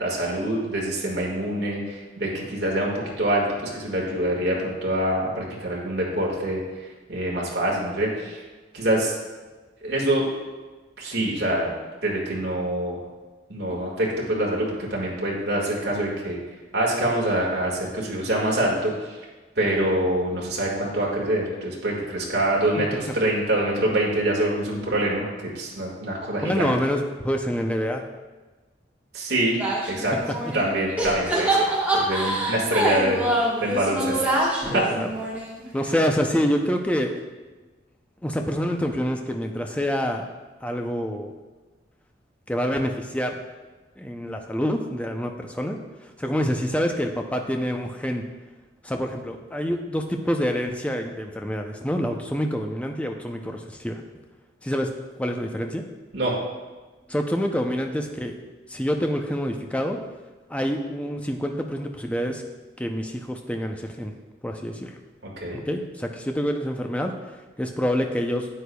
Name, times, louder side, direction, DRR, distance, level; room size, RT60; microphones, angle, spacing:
voice 1, 0.0-8.4 8.7-9.1 9.8-10.3 11.0-11.7 12.0-13.0 13.5-16.4 16.7-19.2 19.6-26.7 29.1-29.6 29.9-30.2 30.5-33.3 33.6-34.3 34.7-34.8 56.1-56.3 65.4-65.6, right 1 dB, 65° right, -3 dB, 1.8 m, -25 dB
voice 2, 26.4-28.0 34.6-35.1 35.7-37.1 38.2-40.2 40.6-41.3 42.5-43.3 44.0-45.8 46.0-48.2 48.8-54.0 54.6-54.9 55.2-55.8 57.1-58.3 58.7-60.0 60.5-62.4 62.8-64.1 64.4-64.9 65.5-68.5, equal, 5° left, 3 dB, 0.5 m, -27 dB
sound 1, 29.6-30.7 31.0-35.7, right 1 dB, 10° right, 1.3 m, -25 dB
9.3 x 8.5 x 2.3 m, 1.3 s
head